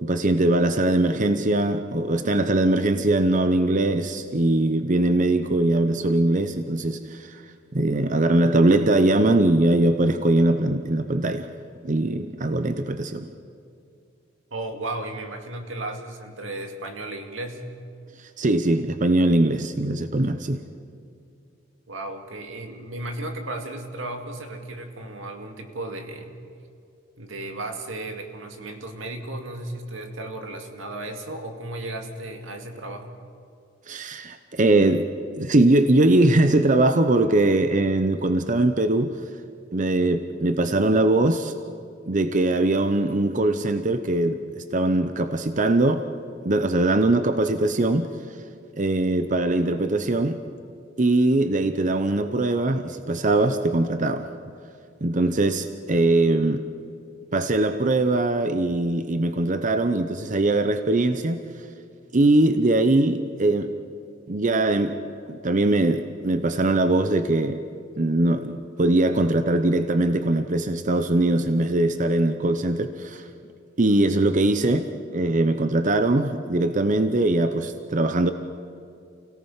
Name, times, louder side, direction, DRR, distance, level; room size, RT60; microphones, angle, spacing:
voice 1, 0.0-7.4 7.7-11.5 11.8-13.3 18.2-20.6 33.9-35.1 35.4-39.1 39.7-41.5 42.1-46.0 46.4-48.1 48.8-50.4 51.0-54.3 55.0-56.6 57.3-61.4 62.1-63.7 64.3-65.0 65.3-67.6 68.0-73.3 73.8-74.9 75.1-78.3, right 2 dB, 40° right, 9 dB, 0.8 m, -21 dB
voice 2, 14.5-17.6 21.9-26.4 27.2-33.1, right 2 dB, 90° right, 4 dB, 2.4 m, -34 dB
29.0 x 17.5 x 5.7 m, 2.5 s
head